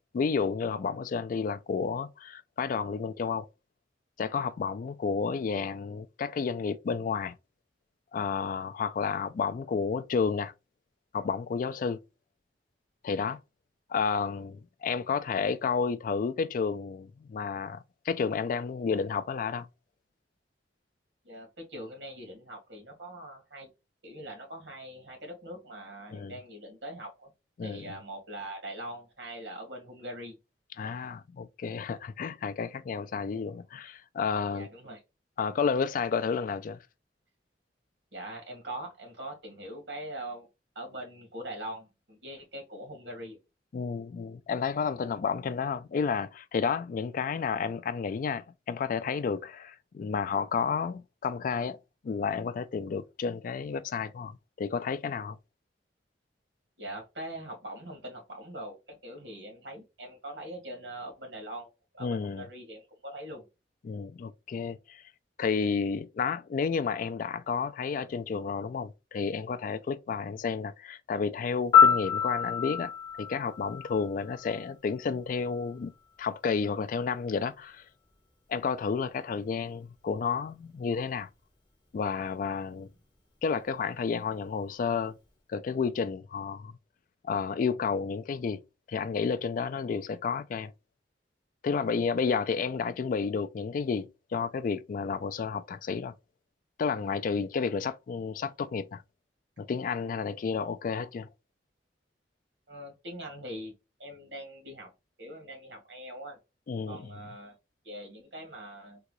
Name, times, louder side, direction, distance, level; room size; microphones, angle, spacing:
voice 1, 0.1-3.5 4.2-7.4 8.1-10.5 11.1-12.0 13.0-13.4 13.9-19.7 26.1-26.4 27.6-28.0 30.8-34.7 35.4-36.8 43.7-51.8 52.0-55.4 62.0-62.5 63.8-65.0 65.4-72.9 73.2-75.9 76.2-77.9 78.5-81.3 81.9-82.9 83.4-85.1 85.5-86.7 87.2-88.6 88.9-90.7 91.6-96.1 96.8-99.0 99.6-101.3 106.7-107.1, left 5 dB, 50° left, 0.3 m, -31 dB
voice 2, 21.2-23.7 24.0-27.3 27.6-30.4 34.5-35.0 38.1-40.5 40.8-43.4 56.8-61.7 61.9-63.4 102.7-103.7 104.0-104.9 105.2-106.4 106.9-107.6 107.8-109.0, right 1 dB, 70° right, 1.9 m, -42 dB
Piano, 71.7-74.7 82.8-83.0, left 7 dB, 25° left, 1.2 m, -25 dB
3.7 x 2.3 x 2.9 m
head